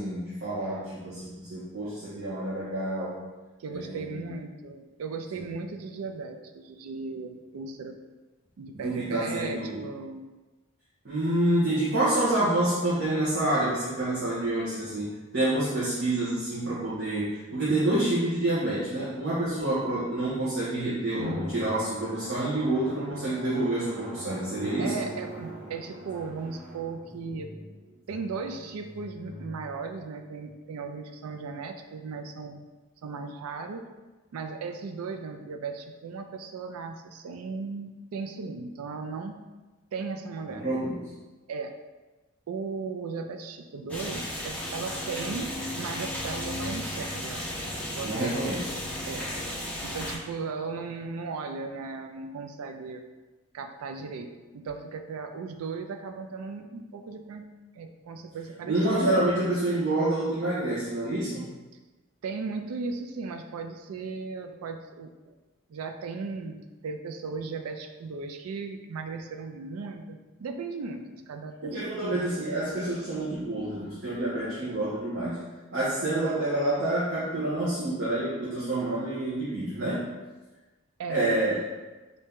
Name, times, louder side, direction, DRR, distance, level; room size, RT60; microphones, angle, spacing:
voice 1, 0.0-3.2 3.7-4.2 5.3-5.4 8.8-9.8 11.0-15.1 15.3-24.9 40.6-41.0 48.0-48.8 58.7-61.4 71.6-75.4 75.7-80.1 81.1-81.6, right 1 dB, 50° right, -11 dB, 1.1 m, -28 dB
voice 2, 3.6-8.0 8.6-10.2 24.8-27.5 28.1-32.6 33.0-33.8 34.3-39.4 39.9-40.9 41.5-41.7 42.5-47.4 47.9-48.1 48.4-48.5 49.1-49.3 49.8-53.0 53.5-57.5 57.7-59.2 62.2-65.3 65.7-72.3 81.0-81.3, right 4 dB, 90° right, 5 dB, 0.4 m, -37 dB
Drum, 21.2-30.5, equal, 35° right, 1.1 m, -41 dB
sound 1, 43.9-50.2, left 1 dB, 5° left, 0.5 m, -34 dB
4.2 x 2.7 x 3.6 m, 1.2 s
head